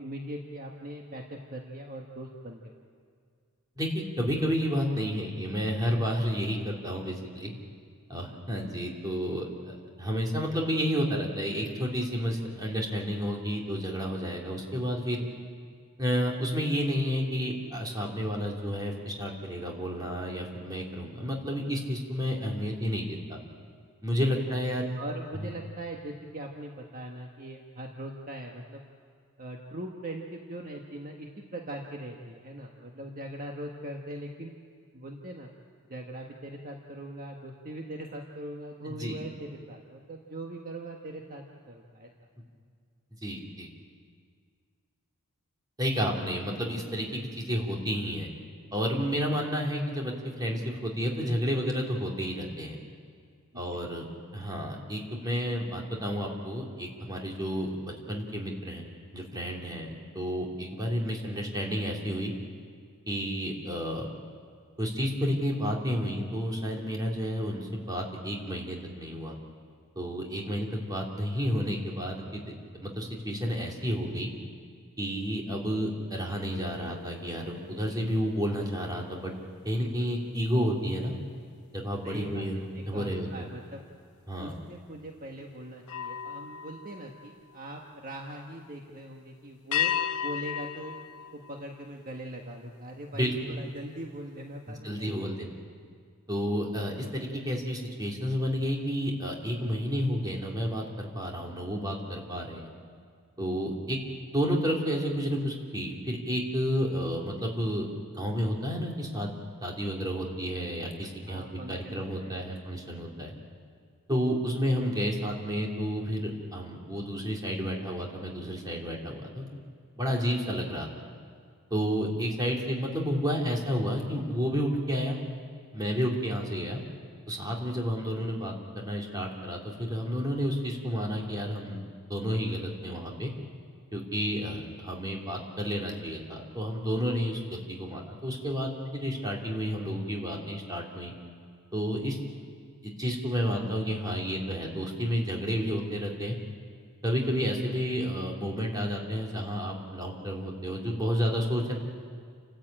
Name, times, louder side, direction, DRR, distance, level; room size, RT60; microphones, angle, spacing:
voice 1, 0.0-2.7 24.2-24.4 25.0-28.8 29.4-34.5 34.9-35.5 35.9-42.1 53.5-53.8 82.0-82.4 82.7-83.8 84.4-89.9 90.2-95.1 111.3-112.6, right 1 dB, 40° right, 1 dB, 1.5 m, -41 dB
voice 2, 3.8-7.5 8.1-15.2 16.0-23.4 24.0-24.8 38.9-39.2 43.2-43.7 45.8-48.3 48.7-52.8 53.5-54.1 54.3-58.8 59.1-62.3 63.1-64.1 64.8-69.3 69.9-72.4 72.7-74.3 75.0-79.3 79.6-81.1 81.7-83.5 84.3-84.5 93.1-93.3 94.8-95.5 96.3-102.7 103.4-104.0 104.3-107.9 108.1-109.3 109.6-113.3 114.1-119.4 120.0-120.9 121.7-125.2 125.7-126.8 127.3-131.8 132.1-133.3 133.9-141.1 141.7-142.2 142.8-146.4 147.0-151.8, equal, 20° right, -1 dB, 3.1 m, -31 dB
sound 1, 76.5-82.1 82.5-82.8 85.8-88.0 89.7-92.3, left 9 dB, 85° left, 0.8 m, -37 dB
29.0 x 14.0 x 8.9 m, 2.1 s
head